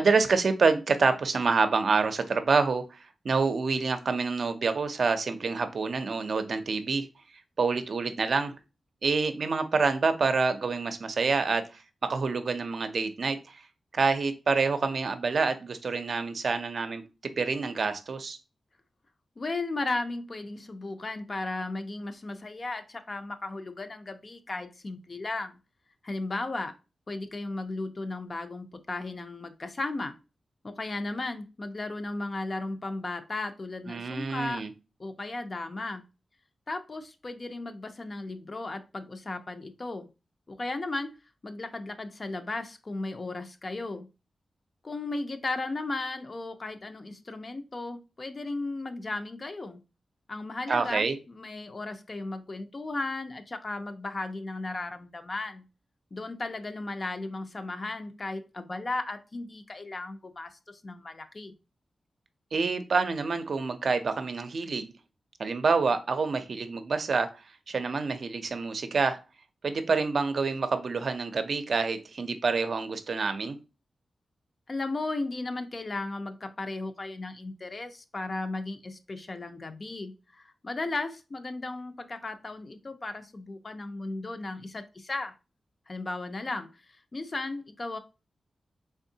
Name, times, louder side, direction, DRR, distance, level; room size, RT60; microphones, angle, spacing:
voice 1, 0.0-7.1 7.6-8.5 9.0-11.6 12.1-13.6 13.9-17.0 17.4-18.4 33.9-34.7 50.7-51.2 62.5-64.9 65.4-67.3 67.7-69.2 69.6-73.6, right 4 dB, 65° right, 9 dB, 0.5 m, -27 dB
voice 2, 19.4-25.6 26.0-26.7 27.1-30.2 30.6-34.6 35.0-36.0 36.7-40.1 40.5-41.1 41.4-44.1 44.8-49.8 50.3-55.7 56.1-61.5 74.7-85.3 85.9-88.0, left 2 dB, 40° left, 8 dB, 0.5 m, -35 dB
3.5 x 3.5 x 2.7 m, 0.31 s
wide cardioid pair, 85°, 0 cm